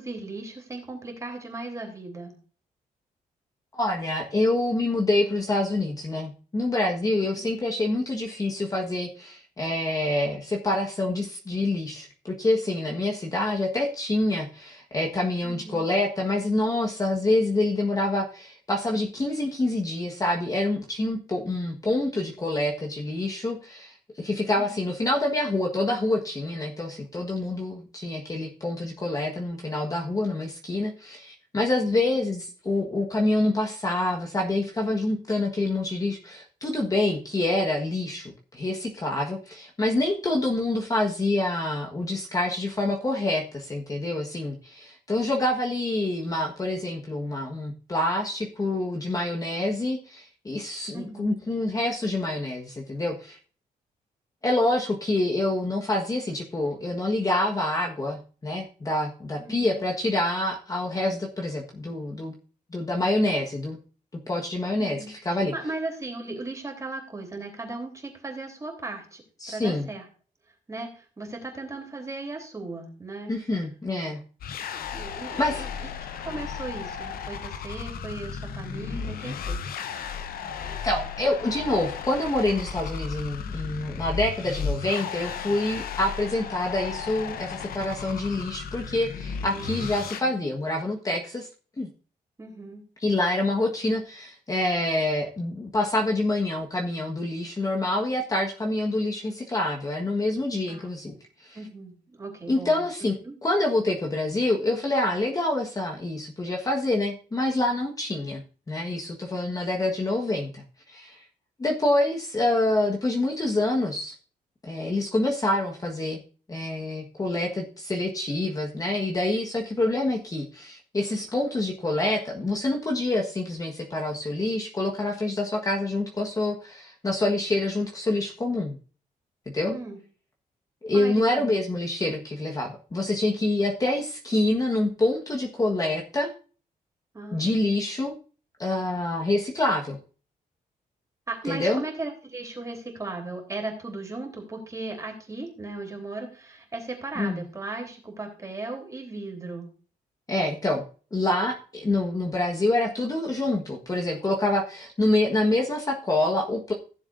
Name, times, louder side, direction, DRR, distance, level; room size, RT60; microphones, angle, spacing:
voice 1, 0.0-2.3 7.3-7.6 15.4-15.8 24.6-24.9 31.9-32.2 50.9-51.4 59.4-59.8 64.8-65.1 65.5-70.1 70.7-73.3 74.9-75.7 76.2-79.6 89.4-89.8 90.2-90.3 92.4-92.8 100.7-101.2 101.5-103.3 129.7-130.0 130.9-131.6 137.1-137.7 141.3-149.7, right 2 dB, 20° right, 1 dB, 3.3 m, -37 dB
voice 2, 3.7-53.4 54.4-62.3 62.7-63.8 64.3-65.5 69.4-69.9 73.3-74.2 75.4-75.6 80.7-91.5 91.8-91.9 93.0-101.1 101.4-101.6 102.5-103.1 103.4-108.4 108.7-111.2 111.6-114.1 114.6-116.2 116.5-128.8 129.5-129.8 130.8-136.3 137.3-138.1 138.6-140.0 141.5-141.8 147.2-147.4 150.3-150.8 151.1-156.7, left 2 dB, 25° left, 1 dB, 1.4 m, -26 dB
sound 1, 74.4-90.2, left 6 dB, 85° left, 0.8 m, -35 dB
16.0 x 7.2 x 2.6 m, 0.38 s
cardioid pair, 125°, 15 cm